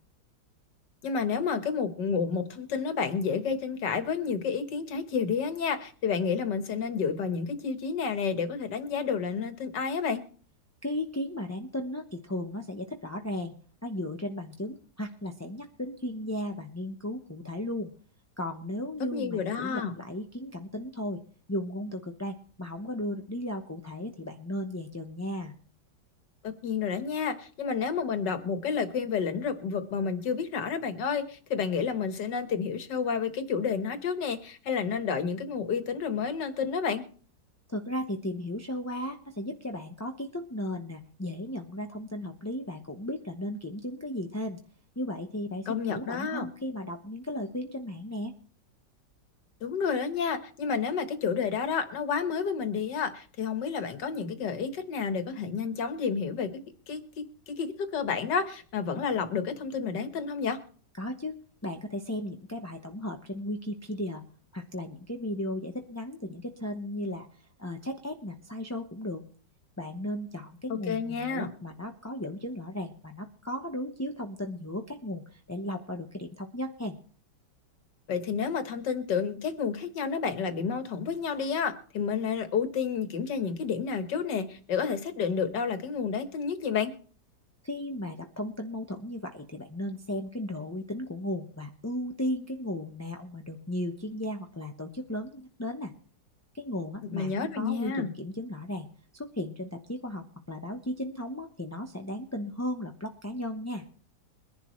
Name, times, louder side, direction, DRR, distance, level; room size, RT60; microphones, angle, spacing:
voice 1, 1.0-10.2 19.1-19.9 26.4-37.0 45.7-46.5 49.6-56.5 56.9-60.6 70.7-71.5 78.1-86.9 97.1-98.1, left 6 dB, 80° left, 9 dB, 2.0 m, -30 dB
voice 2, 10.8-13.5 13.8-17.9 18.4-21.2 21.5-25.5 37.7-44.6 45.0-48.3 60.9-64.2 64.5-69.2 69.8-77.0 87.6-95.9 96.5-98.9 99.1-103.9, left 1 dB, 15° left, 3 dB, 0.7 m, -35 dB
22.5 x 11.0 x 3.2 m, 0.43 s
omnidirectional pair, 1.9 m